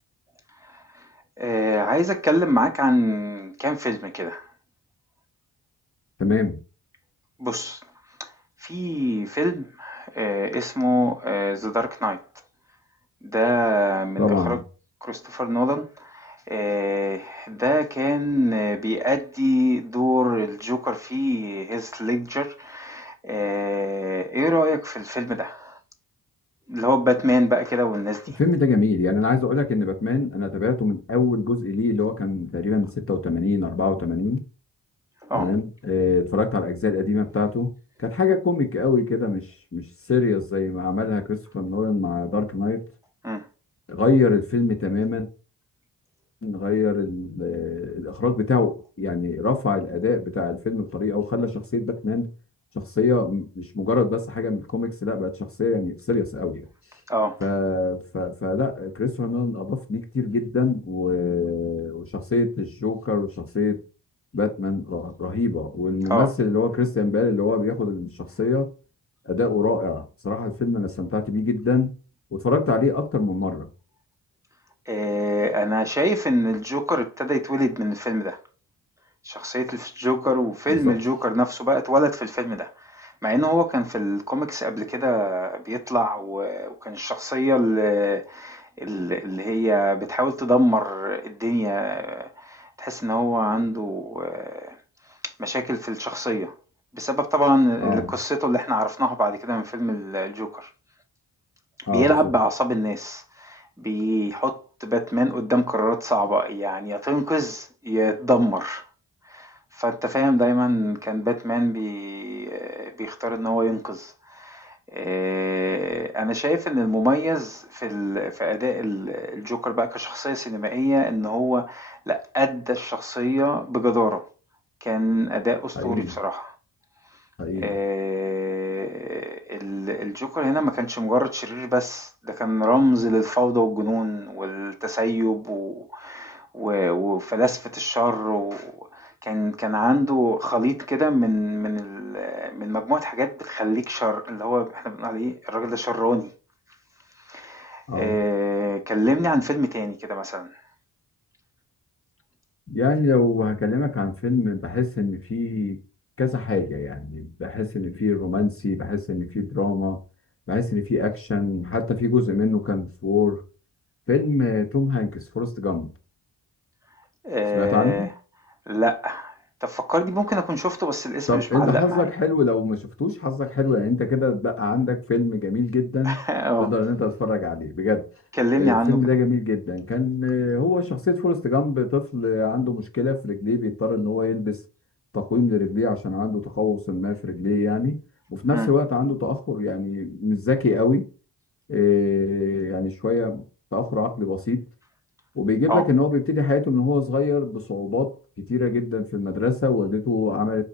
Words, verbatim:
آه، عايز اتكلم معاك عن كام فيلم كده. تمام. بص، في فيلم آه، اسمه ذا دارك نايت. ده من اخراج طبعا. كريستوفر نولان. آه، ده كان آه، بيأدي دور الجوكر في هيث ليدجر. آه، ايه رأيك في الفيلم ده اللي هو باتمان بقى كده والناس دي؟ الفيلم ده جميل، يعني انا عايز اقول لك ان باتمان انا تابعته من اول جزء ليه اللي هو كان تقريبا ستة وثمانين اربعة وثمانين. اه. تمام. آه، اتفرجت على الاجزاء القديمه بتاعته، كانت حاجه كوميك قوي كده، مش مش سيريس زي ما عملها كريستوفر نولان مع دارك نايت. مم. غير الفيلم تماما. غير ال- آه، الاخراج بتاعه، يعني رفع الاداء بتاع الفيلم بطريقه، وخلى شخصيه باتمان شخصيه مش مجرد بس حاجه من الكوميكس، لا بقت شخصيه يعني سيريس قوي. اه. ف... ف... فلا كريستوفر نولان اضاف ليه كتير جدا، و... وشخصيه الجوكر وشخصيه باتمان ره- رهيبه، اه. والممثل اللي هو كريستيان بيل اللي هو بياخد الشخصيه اداؤه رائع صراحه. الفيلم انا استمتعت بيه جدا، واتفرجت عليه اكتر من مره. آه، انا شايف ان الجوكر ابتدى يتولد من الفيلم ده. شخصية الجوكر وفيلم بالظبط. الجوكر نفسه بقى اتولد في الفيلم ده. مع انه هو كان في الكوميكس قبل كده بيطلع و- وكان الشخصية اللي, اللي هي بتحاول تدمر الدنيا. تحس ان هو عنده آه، مشاكل في الشخصية بسبب طبعا اه. قصته اللي احنا عرفناها بعد كده من فيلم الجوكر. اه بيلعب بالظبط. بأعصاب الناس. بيحط باتمان قدام قرارات صعبة، يعني يا تنقذ يا تدمر. فانت فاهم دايما كان باتمان بي... بيختار ان هو ينقذ. آه، انا شايف ان المميز في ال... في اداء ال- الجوكر بقى كشخصية سينمائية ان هو لا ادى الشخصية بجدارة. كان اداء اسطوري حقيقي. بصراحة. حقيقي. آه، ال- الجوكر هنا ما كانش مجرد شرير بس، ده كان رمز للفوضى والجنون والتسيب و... و... وفلاسفة الشر. وكان كان عنده خليط كده من من ال... من مجموعة حاجات بتخليك شر، اللي هو احنا بنقول عليه الراجل ده شراني. اه. آه، كلمني عن فيلم تاني كده مثلا. يعني لو هكلمك عن فيلم، بحس ان فيه كذا حاجة، يعني بحس ان فيه رومانسي، بحس ان فيه دراما، بحس ان فيه اكشن، حتى في جزء منه كان في وور. فيلم توم هانكس فورست جامب. سمعت عنه؟ آه، لا. طب فكرني، ممكن اكون شفته بس الاسم مش طب انت معلق حظك معايا. حلو، لو ما شفتوش حظك حلو، يعني انت كده بقى عندك فيلم جميل جدا اه. تقدر ان انت تتفرج عليه بجد. كلمني عنه الفيلم ده كده. جميل جدا. كان آه، هو شخصية فورست جامب طفل عنده مشكلة في رجليه، بيضطر ان هو يلبس تقويم لرجليه عشان عنده تقوس ما في رجليه يعني. وفي نفس مم. الوقت عنده تأخر، يعني مش ذكي قوي. آه، يعني شوية تأخر عقلي بسيط. وبيجيب لك اه. ان هو بيبتدي حياته من هو صغير بصعوبات كتيرة جدا في المدرسة. والدته عملت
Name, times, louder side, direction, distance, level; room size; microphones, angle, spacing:
voice 1, 0.7-1.0 1.4-4.5 7.4-7.8 8.2-8.3 8.6-12.2 13.2-14.6 15.0-25.8 26.7-28.4 35.3-35.5 43.2-43.4 57.1-57.4 66.1-66.3 74.9-78.4 79.2-94.8 95.4-96.5 96.9-100.7 101.9-108.8 109.3-124.2 124.8-126.6 127.5-146.3 147.3-150.6 167.2-168.1 168.7-172.1 176.0-176.7 178.3-179.0 188.5-188.7 195.7-195.8, equal, 5° right, 0.8 m, -24 dB
voice 2, 6.2-6.6 14.2-14.6 28.4-34.4 35.3-37.7 38.0-39.5 39.7-42.9 43.9-45.3 46.4-52.3 52.7-56.6 57.4-63.8 64.3-68.7 69.3-71.9 72.3-73.7 80.7-81.0 97.8-98.1 101.9-102.3 125.8-126.2 127.4-127.8 147.9-148.2 152.7-155.8 156.2-160.0 160.5-163.4 164.1-165.9 167.5-168.1 171.3-176.2 176.6-178.0 178.6-184.6 185.1-188.0 188.3-191.1 191.7-193.4 193.7-194.6 195.4-198.1 198.4-200.6, left 4 dB, 30° left, 0.8 m, -23 dB
4.2 x 2.5 x 3.8 m
supercardioid pair, 40°, 43 cm